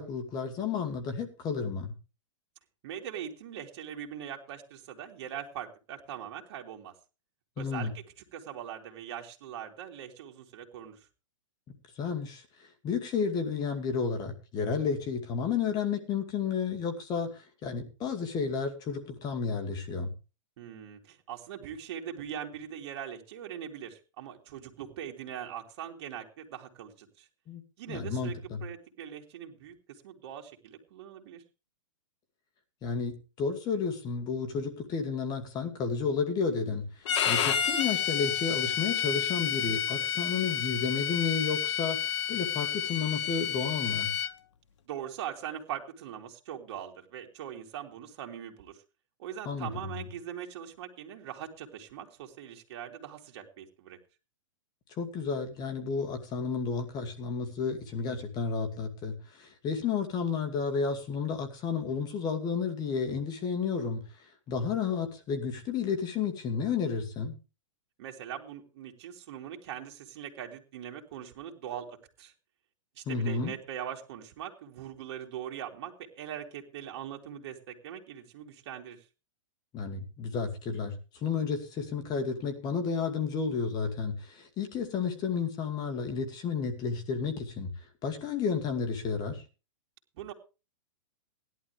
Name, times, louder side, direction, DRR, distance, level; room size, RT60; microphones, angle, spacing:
voice 1, 0.0-1.9 7.6-7.9 12.0-20.1 27.5-27.6 27.9-28.6 32.8-44.1 49.5-49.9 55.0-64.0 64.5-67.4 73.1-73.5 79.7-87.7 88.0-89.4, left 5 dB, 25° left, 5 dB, 2.3 m, -32 dB
voice 2, 2.8-6.9 7.6-8.0 8.3-11.0 20.6-27.3 27.8-31.4 44.9-48.8 49.2-54.0 68.0-72.3 72.9-79.0 90.1-90.3, right 9 dB, 55° right, 1 dB, 2.8 m, -41 dB
Bowed string instrument, 37.1-44.3, left 9 dB, 60° left, 1.3 m, -30 dB
17.0 x 11.5 x 3.4 m, 0.31 s
hypercardioid pair, 140°, 16 cm